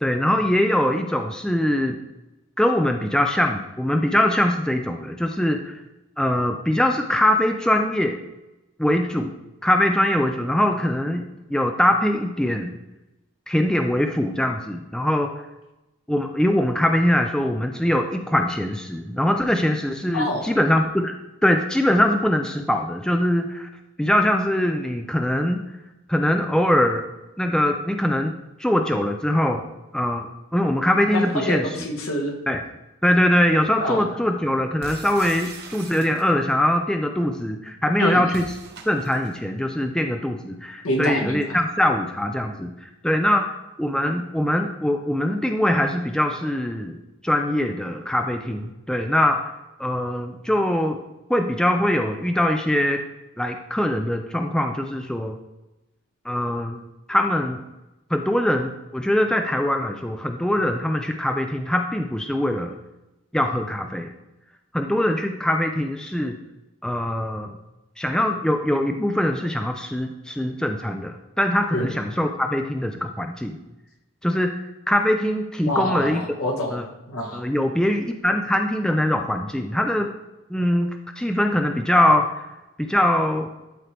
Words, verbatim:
对，然后也有一种是跟我们比较像，我们比较像是这一种的，就是呃比较是咖啡专业为主，咖啡专业为主，然后可能有搭配一点甜点为辅这样子，然后我们以我们咖啡厅来说，我们只有一款咸食，然后这个咸食是基本上不能，对，基本上是不能吃饱的，就是比较像是你可能可能偶尔那个你可能坐久了之后，呃，因为我们咖啡厅是不限时，对对对对，有时候坐坐久了，可能稍微肚子有点饿，想要垫个肚子，还没有要去正餐以前，就是垫个肚子，所以有点像下午茶这样子。对，那我们我们我我们定位还是比较是专业的咖啡厅，对，那呃就会比较会有遇到一些来客人的状况，就是说，呃，他们很多人，我觉得在台湾来说，很多人他们去咖啡厅，他并不是为了要喝咖啡，很多人去咖啡厅是呃。想要有有一部分人是想要吃吃正餐的，但是他可能享受咖啡厅的这个环境，就是咖啡厅提供了一个呃有别于一般餐厅的那种环境，它的嗯气氛可能比较比较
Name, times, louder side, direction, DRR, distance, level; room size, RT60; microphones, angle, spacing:
voice 1, 0.0-2.0 2.6-5.8 6.2-8.2 8.8-9.3 9.6-11.2 11.5-12.7 13.5-15.3 16.1-21.1 21.4-23.7 24.0-25.6 26.1-27.0 27.4-29.6 29.9-30.3 30.5-31.7 32.5-32.6 33.0-38.4 38.9-43.4 43.8-47.0 47.2-49.4 49.8-51.0 51.3-53.0 53.4-55.4 56.3-56.8 57.1-57.6 58.1-62.8 63.3-64.1 64.7-66.4 66.8-67.5 68.0-73.6 74.2-74.5 74.9-76.2 76.7-76.8 77.3-80.1 80.5-82.5 82.8-83.5, left 1 dB, 5° left, 4 dB, 0.4 m, -22 dB
voice 2, 20.1-20.5 31.1-32.4 33.8-34.1 38.0-38.2 40.8-41.6 71.7-71.9 75.6-76.8 77.1-77.4, left 1 dB, 75° left, 2 dB, 1.5 m, -26 dB
sound 1, 34.8-36.5 38.3-39.4, right 4 dB, 50° right, 0.9 m, -40 dB
12.0 x 4.4 x 3.4 m, 0.97 s
head